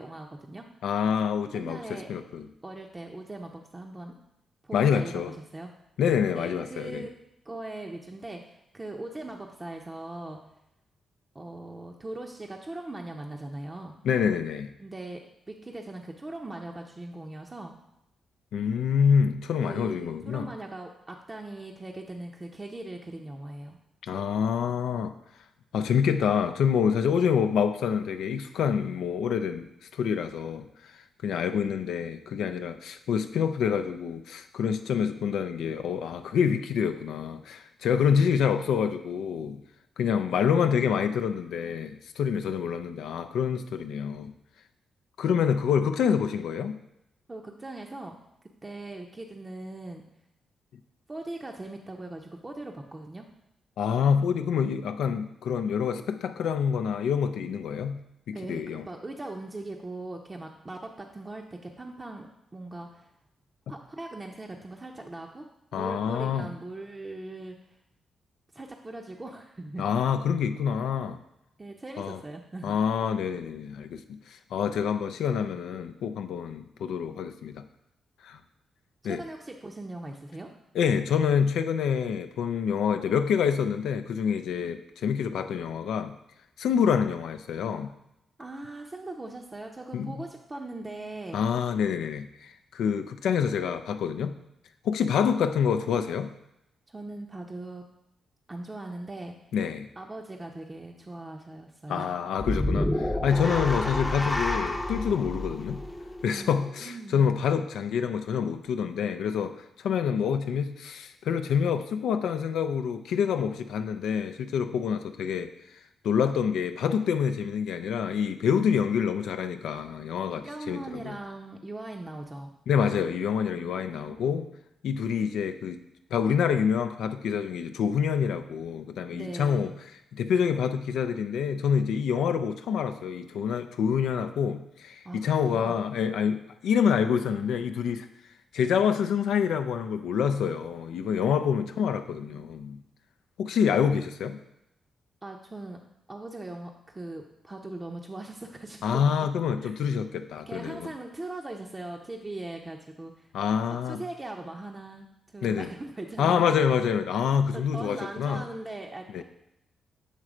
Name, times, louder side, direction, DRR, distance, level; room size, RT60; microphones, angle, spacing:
voice 1, 0.0-0.7 1.5-2.1 2.6-4.1 4.6-5.1 5.5-5.7 6.3-7.1 7.4-10.4 11.3-13.9 14.8-17.8 19.6-23.8 47.3-48.2 48.6-50.0 51.1-53.3 54.6-55.2 58.3-63.1 63.7-65.5 65.7-67.6 68.5-69.9 71.6-72.8 79.0-80.5 88.4-91.4 96.9-97.8 98.5-99.3 100.0-102.2 106.3-106.6 106.8-107.3 120.3-122.5 123.6-124.2 129.1-129.7 135.0-135.8 145.2-145.8 146.1-149.0 149.6-149.7 150.5-153.3 153.8-155.1 155.3-156.5 157.5-159.2, right 2 dB, 30° right, 1 dB, 0.7 m, -40 dB
voice 2, 0.8-2.5 4.7-5.3 6.0-7.0 14.0-14.7 18.5-20.5 24.0-25.1 25.7-39.6 40.0-44.3 45.2-46.8 53.8-58.0 58.3-58.9 65.7-66.5 69.8-71.2 72.0-72.2 72.6-74.0 74.3-77.6 78.2-78.4 79.0-79.2 80.7-86.2 86.6-87.9 89.9-90.1 91.3-94.3 94.8-96.3 99.5-99.9 101.9-105.8 106.2-121.2 122.7-124.5 124.8-125.8 126.1-129.7 130.1-138.1 138.5-142.8 143.4-144.4 148.8-150.9 153.3-154.0 155.4-155.7 156.2-158.4 159.1-159.2, left 7 dB, 75° left, 8 dB, 0.4 m, -27 dB
sound 1, 102.4-106.7, left 1 dB, 20° left, 0.7 m, -29 dB
7.3 x 3.2 x 5.0 m, 0.84 s
hypercardioid pair, 45°, 0 cm